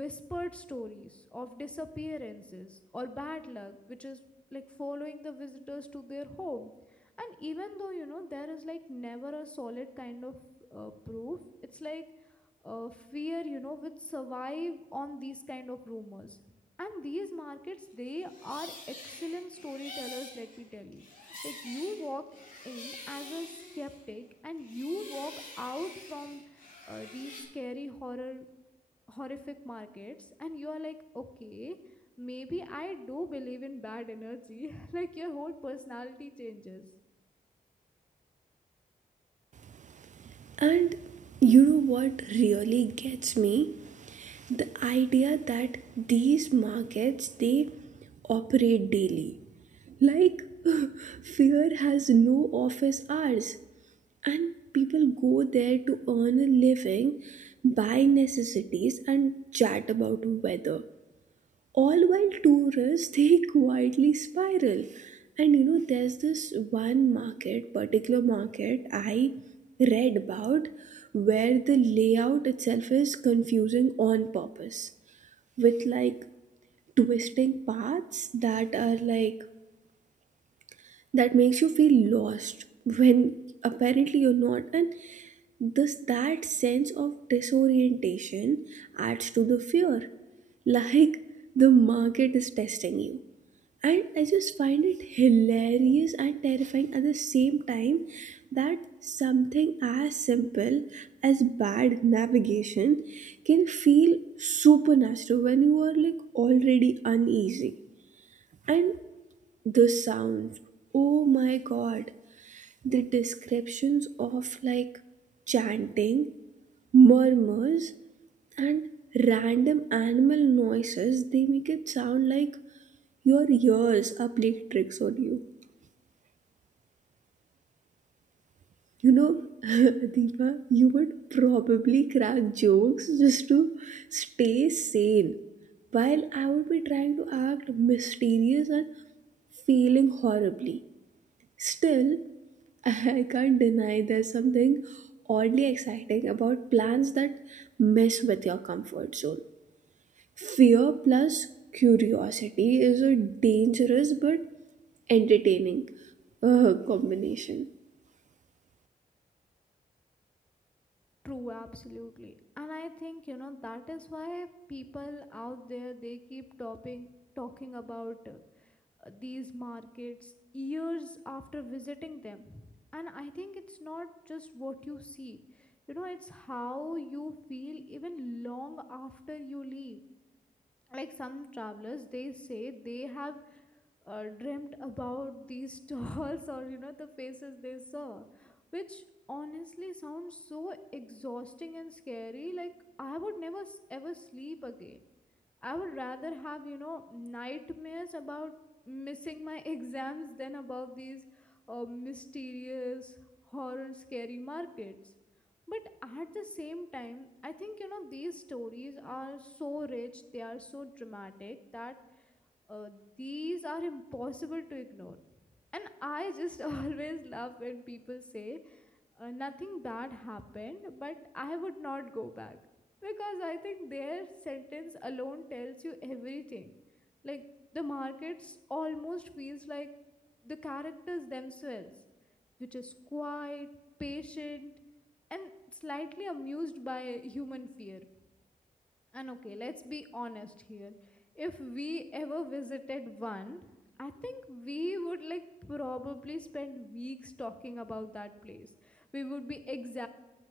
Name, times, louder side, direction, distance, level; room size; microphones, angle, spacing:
voice 1, 0.0-4.2 4.5-6.7 7.2-10.4 10.7-11.4 11.7-12.0 12.6-16.4 16.8-22.2 22.6-28.5 29.1-31.8 32.2-36.9 161.2-167.1 167.4-168.4 169.0-180.0 180.9-183.6 184.0-192.7 193.0-195.0 195.6-198.5 198.9-203.1 203.5-205.0 205.7-211.9 212.7-215.2 215.7-218.8 219.2-222.6 223.0-226.7 227.2-227.4 227.7-229.9 230.4-231.9 232.6-233.7 234.0-234.7 235.3-235.5 235.8-238.1 239.1-240.9 241.4-243.6 244.0-250.1, left 1 dB, 10° left, 0.7 m, -40 dB
sound 1, 18.1-24.3 24.6-27.4, left 2 dB, 65° left, 2.7 m, -47 dB
voice 2, 40.6-41.0 41.4-47.8 48.2-49.4 50.0-50.4 50.6-53.6 54.2-60.8 61.7-69.4 69.8-74.9 75.6-76.2 77.0-79.4 81.1-82.6 82.9-85.3 85.6-90.1 90.7-91.2 91.6-93.2 93.8-107.7 108.7-109.0 109.7-110.5 110.9-112.1 112.4-114.9 115.5-116.3 116.9-117.9 118.6-122.5 123.2-125.4 129.0-135.4 135.9-138.9 139.7-140.8 141.6-142.3 142.8-145.0 145.3-149.4 150.4-151.5 151.7-154.4 155.1-155.8 156.4-157.7, right 7 dB, 55° right, 0.4 m, -25 dB
15.0 x 7.8 x 4.8 m
wide cardioid pair, 155°, 15 cm